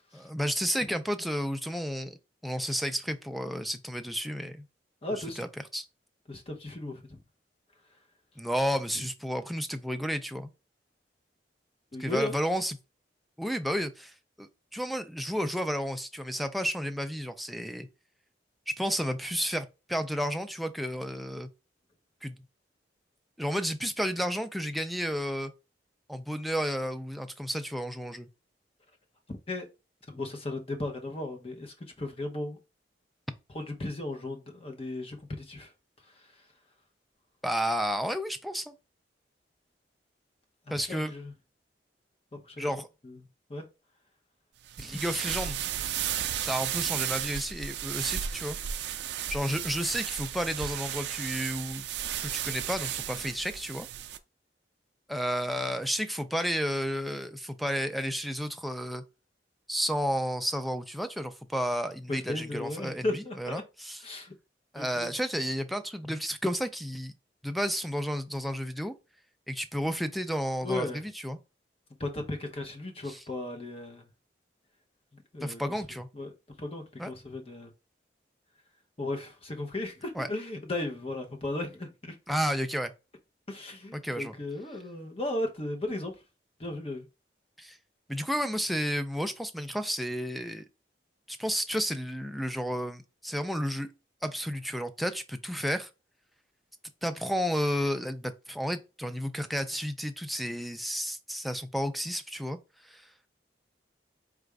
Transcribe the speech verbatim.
Euh, Bah, je testais avec un pote euh, où justement on, on lançait ça exprès pour euh, essayer de tomber dessus, mais Ah, bon, toi, c'était à c'est perte. toi, c'est un petit filou en fait. Non, mais c'est juste pour. Après, nous, c'était pour rigoler, tu vois. Parce que Rigoler Val- là? Valorant, c'est. Oui, bah oui. Euh, Tu vois, moi, je joue, je joue à Valorant aussi, tu vois, mais ça a pas changé ma vie. Genre, c'est. Je pense que ça m'a plus faire perdre de l'argent, tu vois, que. euh, que... Genre, en mode, j'ai plus perdu de l'argent que j'ai gagné euh, en bonheur euh, ou un truc comme ça, tu vois, en jouant au jeu. Après, c'est- bon, ça, c'est un autre débat, rien à voir, hein, mais est-ce que tu peux vraiment prendre du plaisir en jouant à des jeux compétitifs? Bah, ouais, oui, je pense, hein. Ah, c'est Parce ça le que, jeu. Après, chacun pense genre, que- Ouais. League of Legends, ça a un peu changé ma vie aussi, et eux aussi, tu vois. Genre, je, je sais qu'il faut pas aller dans un endroit que tu, où, que tu connais pas, donc faut pas face check, tu vois. Euh, je sais qu'il faut pas aller, euh, faut pas aller, aller chez les autres euh, sans savoir où tu vas, tu vois. Genre, faut pas Faut invade être la bête, jungle en fa- euh, ennemie, voilà. Euh, tu vois, il y, a il y a plein de trucs, de petits trucs comme ça qui, de base, sont dans, un- dans un jeu vidéo et que tu peux refléter dans, dans la vraie Ouais. vie, tu vois. Faut pas taper quelqu'un chez lui, tu vois, faut pas aller. Euh, Enfin, faut euh, pas comment gang, ça tu s'appelle? vois. Ouais, non, pas gang, mais Ouais, comment ça s'appelle? euh, Bon, bref, c'est compris. ouais. Dive, voilà, faut pas dive. Ah, ok, ouais. Ok, ouais, je Donc, vois. euh, ouais, non, non, ouais, t'es- bon exemple. Bien vu, bien vu. Mais du coup, ouais, moi, c'est, moi, je pense Minecraft, c'est, je pense, tu vois, c'est le, le genre, euh, c'est vraiment le jeu absolu, tu vois. Genre, t'es là, tu peux tout faire. T'apprends, euh, la- bah, en vrai, genre, niveau créativité, tout, c'est, c'est à son paroxysme, tu vois.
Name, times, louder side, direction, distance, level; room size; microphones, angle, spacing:
voice 1, 0.1-2.2 2.4-4.7 5.4-5.5 5.7-5.8 8.4-10.5 12.0-12.8 13.4-17.9 18.7-21.5 22.2-22.4 23.4-25.5 26.1-28.3 37.4-38.7 40.7-41.1 42.6-42.9 44.8-45.6 46.4-48.6 49.3-51.9 52.2-53.9 55.1-59.0 59.7-64.0 64.7-67.1 67.4-68.9 69.5-71.4 73.1-73.2 75.4-76.1 77.0-77.1 80.2-80.3 82.3-82.9 83.9-84.4 87.6-87.8 88.1-90.6 91.3-93.9 94.2-95.9 97.0-103.1, equal, ahead, 0.3 m, -32 dB
voice 2, 5.0-5.4 6.3-7.2 11.9-12.4 29.3-29.7 30.1-32.6 33.5-35.7 36.1-36.3 40.7-41.3 42.3-42.7 43.0-43.2 43.5-43.6 62.1-63.6 64.0-64.3 64.7-65.1 70.6-71.0 72.0-74.1 75.1-75.8 76.1-77.7 79.0-82.2 83.5-86.2 86.6-87.1, left 2 dB, 35° left, 0.8 m, -36 dB
sound 1, 44.7-54.2, right 10 dB, 75° right, 0.4 m, -34 dB
4.7 x 2.5 x 3.3 m
head